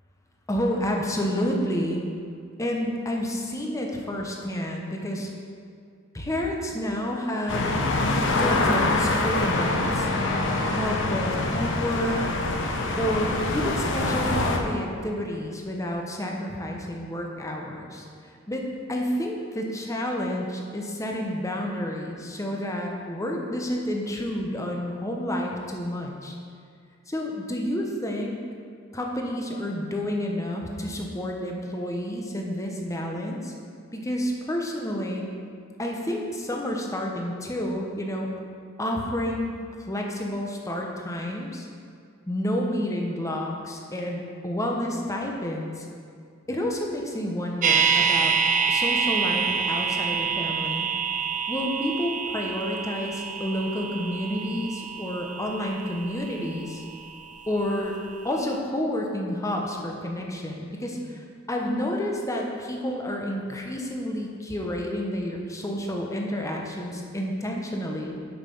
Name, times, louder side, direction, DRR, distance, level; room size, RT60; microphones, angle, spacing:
voice 1, 0.5-2.0 2.6-5.3 6.1-7.8 8.4-10.1 10.7-12.3 13.0-18.0 18.5-18.6 18.9-26.4 27.1-28.3 28.9-33.5 33.9-35.3 35.8-38.4 38.8-41.7 42.3-45.8 46.5-48.4 48.7-50.9 51.5-56.8 57.5-58.0 58.2-61.2 61.5-68.2, left 1 dB, 15° left, 0 dB, 1.0 m, -29 dB
sound 1, 7.5-14.6, left 2 dB, 65° left, 0.9 m, -25 dB
sound 2, 47.6-57.7 57.9-58.0, right 6 dB, 40° right, 0.4 m, -27 dB
7.9 x 5.8 x 5.5 m, 2.2 s
head